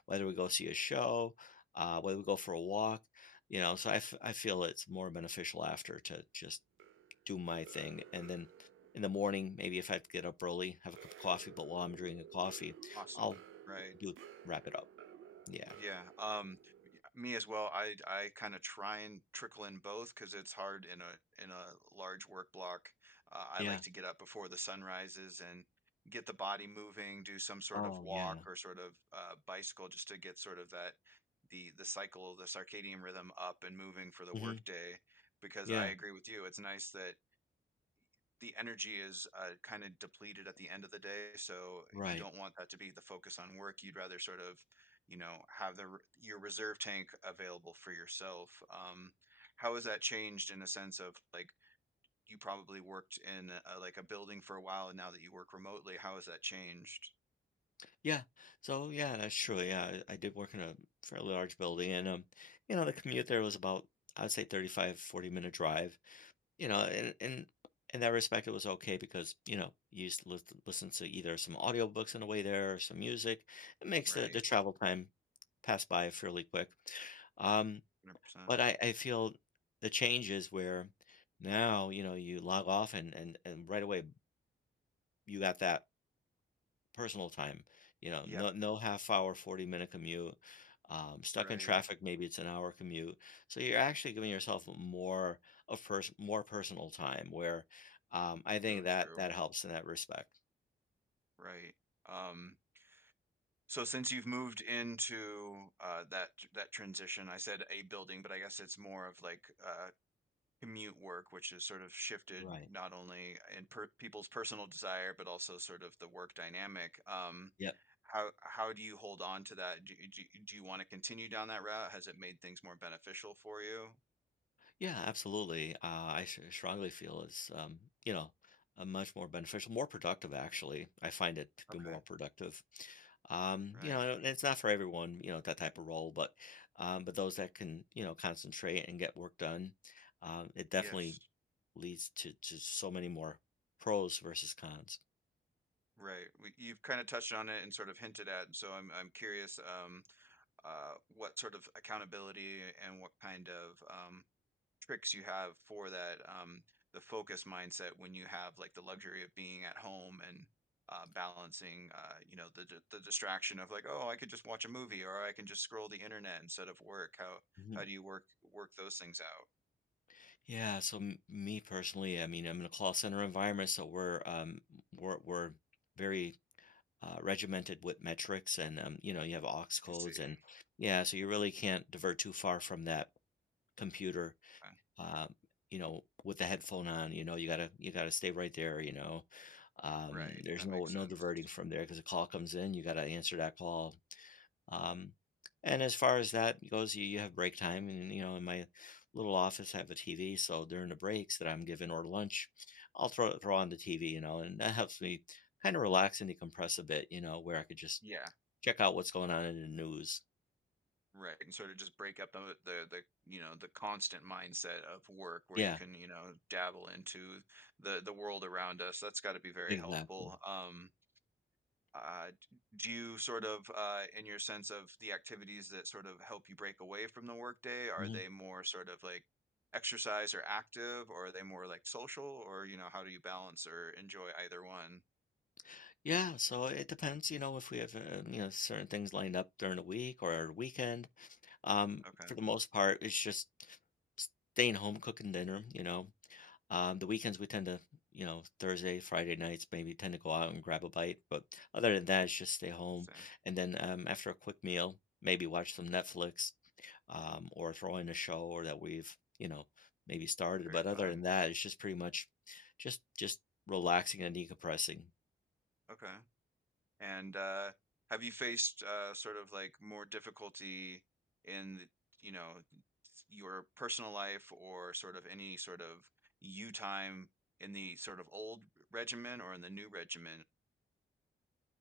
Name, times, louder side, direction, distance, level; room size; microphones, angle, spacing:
voice 1, 0.0-6.6 7.3-8.7 8.9-13.3 14.0-14.1 14.4-14.8 15.5-15.8 23.6-23.8 27.7-28.4 34.3-34.6 35.7-35.9 41.9-42.2 57.8-60.8 61.0-63.8 64.2-66.3 66.6-67.4 67.9-70.4 70.7-75.0 75.6-77.8 78.5-79.3 79.8-84.1 85.3-85.8 87.0-100.2 112.4-112.7 117.6-117.7 124.6-127.8 128.1-131.5 131.7-141.2 141.8-143.4 143.8-145.0 167.7-167.8 170.1-174.6 174.9-175.5 176.0-176.3 176.6-183.0 183.8-184.6 185.0-185.3 185.7-195.1 195.6-208.0 208.6-210.2 215.6-215.8 219.7-220.3 228.0-228.2 235.6-243.8 244.2-244.3 244.6-247.8 248.1-254.9 255.2-256.5 256.8-259.1 259.4-263.4 263.7-265.1, left 6 dB, 45° left, 0.5 m, -39 dB
sound 1, 6.8-10.4 10.9-17.0, right 9 dB, 85° right, 0.5 m, -56 dB
voice 2, 12.9-13.3 13.7-14.0 15.8-16.7 17.1-25.6 26.1-31.2 31.5-37.1 38.4-51.8 52.3-57.1 74.1-74.4 78.1-78.5 88.2-88.4 91.4-91.7 98.7-99.2 101.4-101.7 102.0-103.1 103.7-109.9 110.6-117.5 118.1-124.0 131.8-132.0 133.7-134.0 140.8-141.2 146.0-154.2 154.9-156.6 156.9-160.5 160.9-169.4 179.9-180.4 184.6-184.8 190.1-191.3 208.0-208.3 211.1-220.9 221.9-222.4 222.7-229.2 229.7-235.0 242.2-242.3 253.0-253.2 260.7-261.2 265.9-266.2 267.0-267.7 268.1-271.0 271.4-271.9 272.2-276.1 276.4-277.3 277.6-280.4, right 1 dB, 10° right, 0.8 m, -45 dB
12.0 x 4.6 x 2.3 m
cardioid pair, 55°, 20 cm